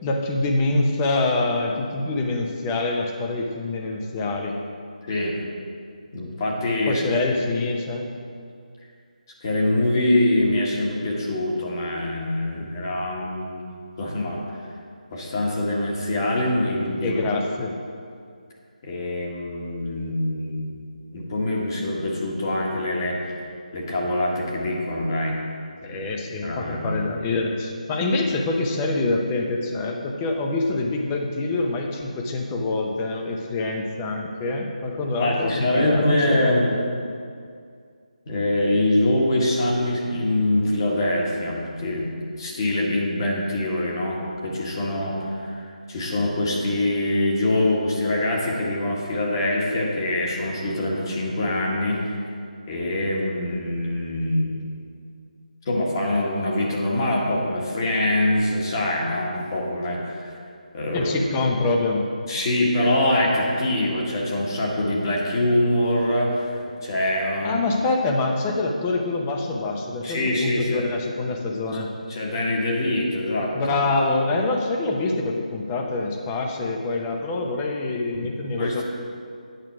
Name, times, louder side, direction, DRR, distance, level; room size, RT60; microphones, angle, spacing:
voice 1, 0.0-4.6 6.9-8.1 17.0-17.7 25.8-36.6 60.9-62.0 67.4-71.9 73.5-78.8, left 2 dB, 15° left, 2 dB, 0.7 m, -25 dB
voice 2, 6.1-7.0 9.4-13.7 14.0-14.4 15.1-17.2 18.8-20.7 21.1-23.4 23.7-25.4 25.9-26.0 26.4-27.0 35.2-36.7 38.3-42.1 42.4-52.2 52.7-54.6 55.6-60.3 60.7-61.1 62.3-67.6 70.0-70.9 72.1-73.5 78.6-78.8, left 1 dB, 30° left, -2 dB, 1.6 m, -24 dB
9.0 x 6.1 x 6.0 m, 2.3 s
figure-of-eight pair, 165°, 4 cm